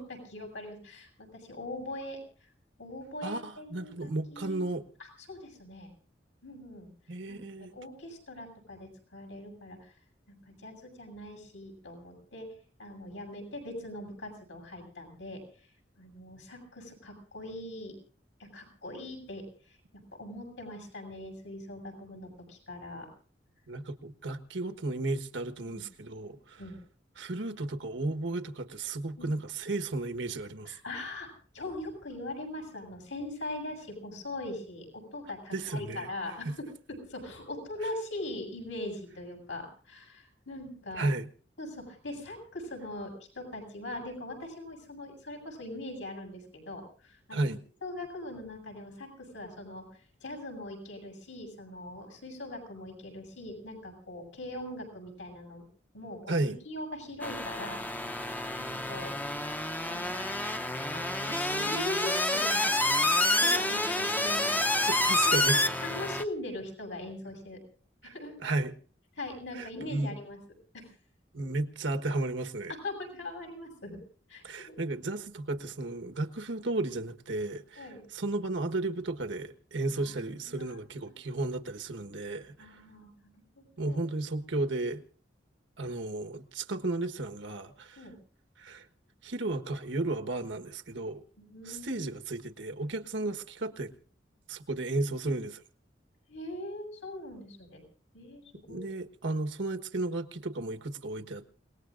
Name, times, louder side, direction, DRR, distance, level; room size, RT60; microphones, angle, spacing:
voice 1, 0.0-2.2 2.8-4.6 5.0-5.9 6.4-6.9 7.3-7.5 7.7-9.9 10.3-12.5 12.8-15.4 16.0-18.0 18.4-19.8 20.1-23.1 25.6-25.8 26.6-26.8 29.2-29.3 30.7-36.7 37.0-41.1 41.6-47.5 47.8-49.8 50.2-55.6 55.9-56.3 56.6-57.8 58.5-59.1 59.9-60.2 60.8-62.7 63.2-65.0 65.2-67.6 68.0-68.3 69.2-70.4 70.7-70.9 72.7-74.0 74.3-74.8 77.8-78.0 79.9-81.0 82.6-84.0 88.0-88.1 91.4-92.0 96.3-97.8 98.1-98.4 98.7-98.9, left 1 dB, 80° left, 2 dB, 7.4 m, -41 dB
voice 2, 3.2-4.8 7.1-7.7 23.7-26.6 27.2-30.8 35.5-36.1 36.4-36.5 41.0-41.3 47.3-47.6 56.3-56.6 64.9-65.6 68.0-68.1 68.4-68.7 69.5-70.2 71.3-72.7 74.4-82.8 83.8-85.0 85.8-88.0 88.6-88.9 89.2-91.2 91.6-93.9 94.5-95.6 98.7-101.5, right 2 dB, 80° right, 7 dB, 1.4 m, -34 dB
sound 1, 57.2-66.2, left 1 dB, 10° left, 0.7 m, -28 dB
29.0 x 19.0 x 2.6 m, 0.43 s
head